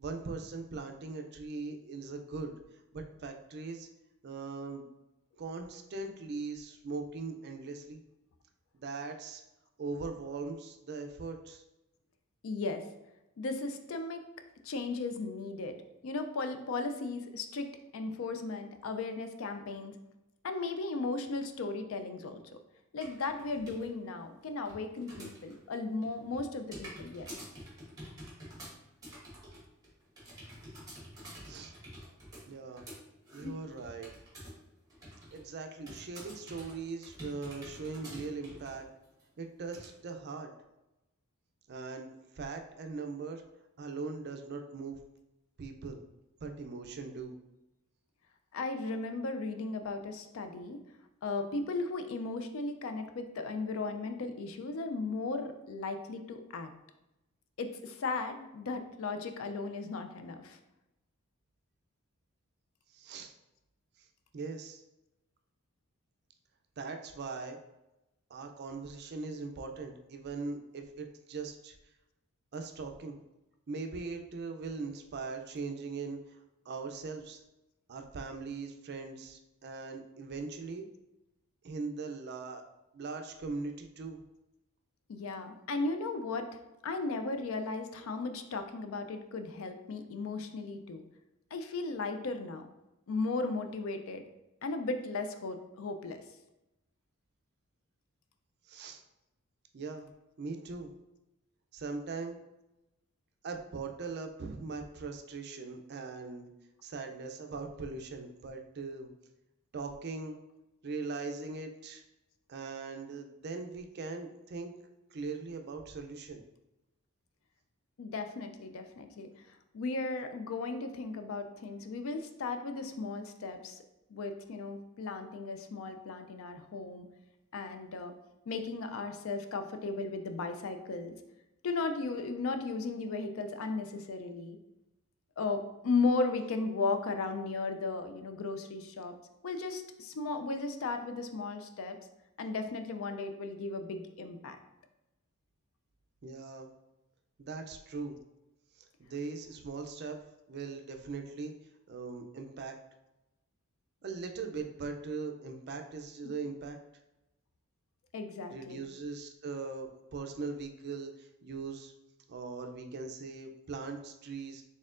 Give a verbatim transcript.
One person planting a tree is a good, but factories um, constantly smoking endlessly, that's overwhelms the efforts. Yes, the systemic change is needed. You know, pol- policies, strict enforcement, awareness campaigns, and maybe emotional storytellings also. Like that we're doing now can awaken people, uh, mo- most of the people, yes. Yeah, you are right. Exactly. Sharing stories, uh, showing real impact, it touched the heart. And fact and number alone does not move people, but emotion do. I remember reading about a study. Uh, people who emotionally connect with the environmental issues are more likely to act. It's sad that logic alone is not enough. Yes, that's why our conversation is important, even if it's just us talking. Maybe it uh, will inspire changing in ourselves, our families, friends, and eventually in the la- large community too. Yeah, and you know what? I never realized how much talking about it could help me emotionally too. I feel lighter now, more motivated, and a bit less ho- hopeless. Yeah, me too. Sometimes I bottle up my frustration and sadness about pollution, but uh, talking, realizing it, and uh, then we can think clearly about solution. Definitely, definitely. We are going to think about things. We will start with the small steps, with, you know, planting a small plant in our home and uh, making ourselves comfortable with the bicycles, to not use, not using the vehicles unnecessarily. Uh, more we can walk around near the, you know, grocery shops. We'll just small. We'll just start with the small steps, and definitely one day it will give a big impact. Yeah, that's true. These small step will definitely um, impact a little bit, but uh, impact is the impact. Exactly. Reduces the personal vehicle use, or we can say plants trees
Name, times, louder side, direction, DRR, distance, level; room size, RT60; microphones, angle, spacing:
voice 1, 0.0-2.5 2.9-3.9 4.2-4.8 5.4-8.0 8.7-9.4 9.8-11.6 31.5-31.7 32.5-32.9 33.3-34.1 35.3-38.9 39.4-40.5 41.7-43.4 43.8-45.0 45.6-46.0 46.4-47.4 62.9-63.3 64.0-64.1 64.3-64.8 66.8-67.6 68.3-71.8 72.5-73.2 73.7-76.4 76.7-77.4 77.9-80.9 81.6-82.6 82.9-84.2 98.7-99.0 99.7-100.1 100.4-100.9 101.7-102.4 103.4-106.5 106.8-109.1 109.7-110.4 110.8-112.0 112.5-114.8 115.1-116.4 146.2-146.7 147.4-148.2 148.8-150.2 150.5-151.5 151.9-152.7 154.0-156.8 158.5-161.9 162.3-164.6, right 4 dB, 50° right, 5 dB, 0.4 m, -40 dB
voice 2, 12.4-12.8 13.4-14.2 14.6-15.7 16.0-17.7 17.9-19.9 20.4-22.4 22.9-27.3 48.5-50.8 51.2-56.7 57.6-60.6 85.1-86.5 86.8-91.0 91.5-92.7 93.1-94.2 94.6-96.2 118.0-119.3 119.7-123.8 124.1-127.1 127.5-128.1 128.5-131.1 131.6-134.6 135.4-139.1 139.4-142.0 142.4-144.6 158.1-158.8, left 3 dB, 70° left, 7 dB, 0.4 m, -36 dB
sound 1, 23.0-23.9 24.2-25.6 25.9-34.6 34.9-35.4 35.9-38.8 39.2-39.3 39.7-39.9, equal, 15° right, 1.4 m, -48 dB
4.2 x 3.5 x 2.5 m, 0.95 s
head